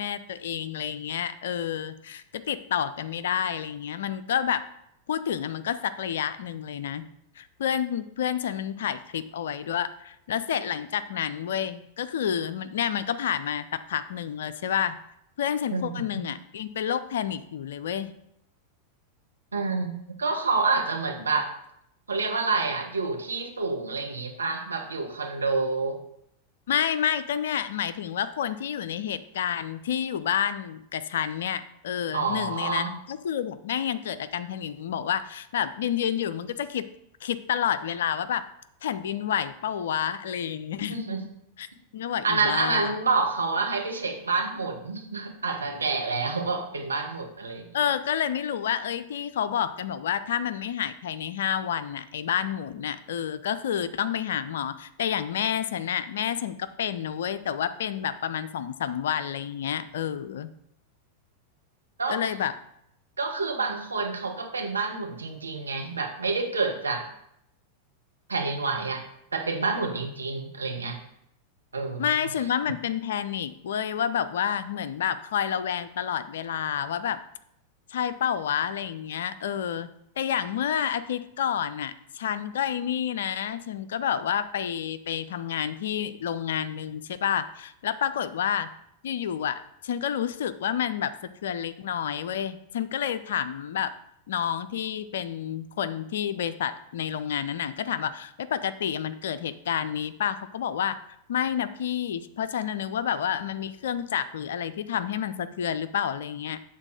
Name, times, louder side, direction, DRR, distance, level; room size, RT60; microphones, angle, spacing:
voice 1, 0.0-4.7 5.1-7.1 7.4-15.0 15.4-18.1 26.7-36.9 37.2-38.5 38.8-41.0 41.6-41.7 41.9-43.0 47.7-60.5 62.1-62.6 72.0-77.2 77.9-79.9 80.2-88.7 89.0-91.1 91.4-93.9 94.3-101.0 101.3-106.6, left 9 dB, 60° left, 13 dB, 0.4 m, -29 dB
voice 2, 19.5-19.9 20.2-21.5 22.1-26.0 32.1-32.9 40.9-41.2 42.2-47.7 62.0-62.2 63.2-67.1 68.3-69.0 69.3-71.0 71.7-72.1, right 4 dB, 75° right, 3 dB, 1.1 m, -28 dB
7.4 x 4.0 x 6.3 m, 0.76 s
figure-of-eight pair, 90°, 0 cm